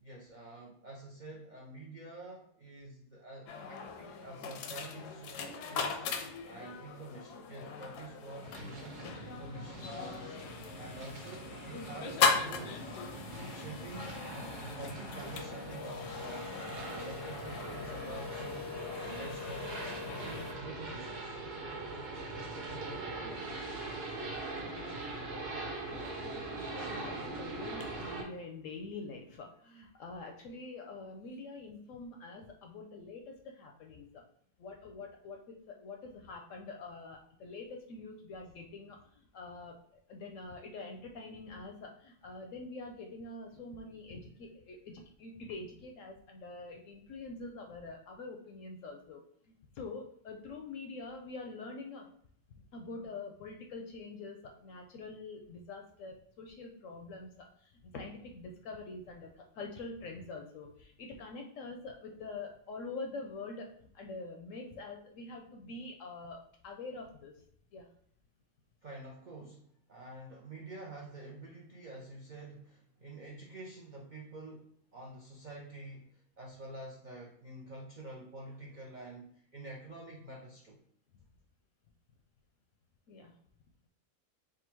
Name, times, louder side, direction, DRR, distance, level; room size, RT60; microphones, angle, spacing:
voice 1, 0.0-6.0 6.5-10.4 10.8-12.8 13.3-14.2 14.5-16.5 16.9-18.8 19.0-19.7 20.2-21.4 68.8-69.6 69.9-80.8, right 2 dB, 65° right, -2 dB, 0.4 m, -48 dB
sound 1, 3.5-20.5, left 5 dB, 85° left, 1.1 m, -38 dB
sound 2, 8.4-28.2, right 2 dB, 85° right, 1.5 m, -42 dB
voice 2, 23.2-23.6 23.9-24.1 24.4-25.0 25.6-34.2 34.6-39.8 40.1-49.2 49.5-52.1 52.6-67.4 67.7-67.9 83.1-83.3, left 3 dB, 70° left, 2 dB, 0.8 m, -45 dB
3.7 x 2.3 x 4.4 m, 0.66 s
omnidirectional pair, 1.7 m